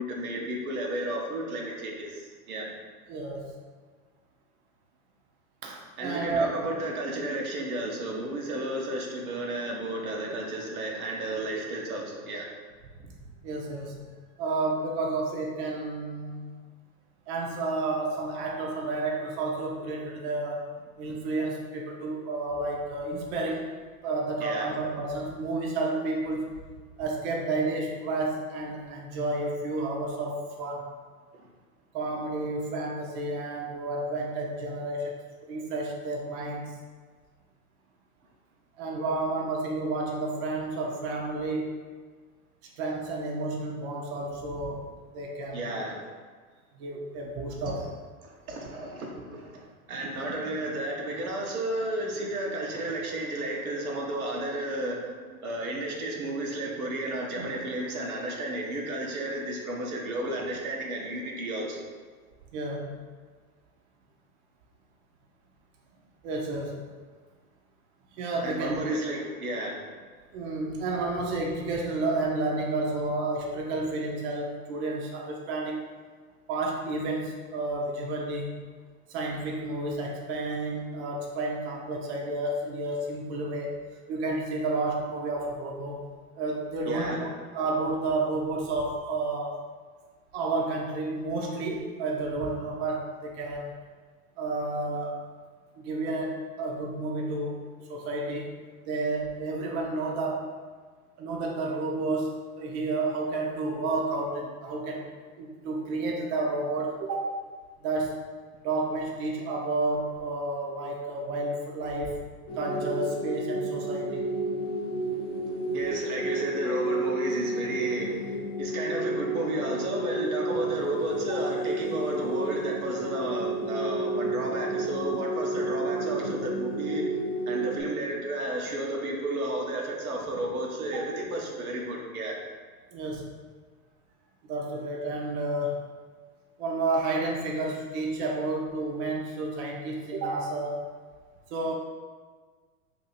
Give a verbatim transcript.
made people aware of uh, climate changes. Yeah. And when you talk And about the cultural exchange also, movies allows us to learn uh, about other cultures li- and uh, lifestyles also. Yeah. yes, yes. Uh, because of it can and uh, some actors and directors also created the influence people to uh, like uh, inspiring uh, that are Yeah. other persons. Movies help people escape daily stress and enjoy a few hours of fun. Comedy, fantasy, and adventure generations refresh their minds. And one one more thing, watching the friends or family strengths and emotional bonds also they can Yeah. give a boost of. And not only that, we can also see the cultural exchange like uh, some of the other uh, uh, industries, movies like Korean or Japanese films, and understand a new culture. This promotes a global understanding and unity also. Yeah, yes, yes. Yeah, they And one can more is like, yeah, mm, and almost educational and learning also uh, historical films help students understanding past events uh, visually. Scientific movies explain uh, explain complex ideas in a simple way. You can see the last movie of Robo. Uh, they don't yeah, know about the robots of uh, our country mostly. Uh, they don't know, but they can uh, give a, a good movie to society. They everyone know the know that the robots here how can to work out and how can to create the robot. That's documents teach about uh, like uh, wildlife, culture, space, and society. yes, like you said, the robot movies is very is kind of a good movie also. We'll talk about the robots uh, taking over the world. That was uh, uh, one drawback. So, what was the drawbacks also? That movie and the film director has show the people how the effects of robots. So everything was very good. Yeah, Yes, that's the great and. Uh, One more hidden figures teach about to women so scientists in NASA. So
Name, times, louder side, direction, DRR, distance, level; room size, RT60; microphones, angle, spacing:
voice 1, 0.0-2.2 2.5-2.7 6.0-12.5 24.4-24.7 31.4-31.5 45.5-46.0 48.2-55.0 55.4-61.9 68.4-69.8 86.9-87.2 115.7-118.2 118.6-127.0 127.5-132.4, right 1 dB, 80° right, -1 dB, 0.9 m, -32 dB
voice 2, 3.1-3.6 5.6-6.6 13.0-13.1 13.4-14.1 14.4-16.5 17.3-23.7 24.0-26.6 27.0-30.9 31.9-36.8 38.8-41.7 42.8-44.9 45.1-45.6 46.8-47.9 62.5-63.0 66.2-66.9 68.2-69.0 70.3-75.8 76.5-78.6 79.1-83.7 84.1-86.1 86.4-87.3 87.5-89.6 90.3-93.8 94.4-95.2 95.8-98.5 98.9-100.5 101.2-105.1 105.4-107.4 107.8-108.3 108.6-112.2 112.6-114.4 132.9-133.3 134.4-135.8 136.6-140.9 141.5-141.7, right 2 dB, 50° right, -1 dB, 0.6 m, -31 dB
sound 1, 112.5-127.8, right 2 dB, 25° left, 0.4 m, -31 dB
2.7 x 2.6 x 4.1 m, 1.5 s
hypercardioid pair, 105°, 42 cm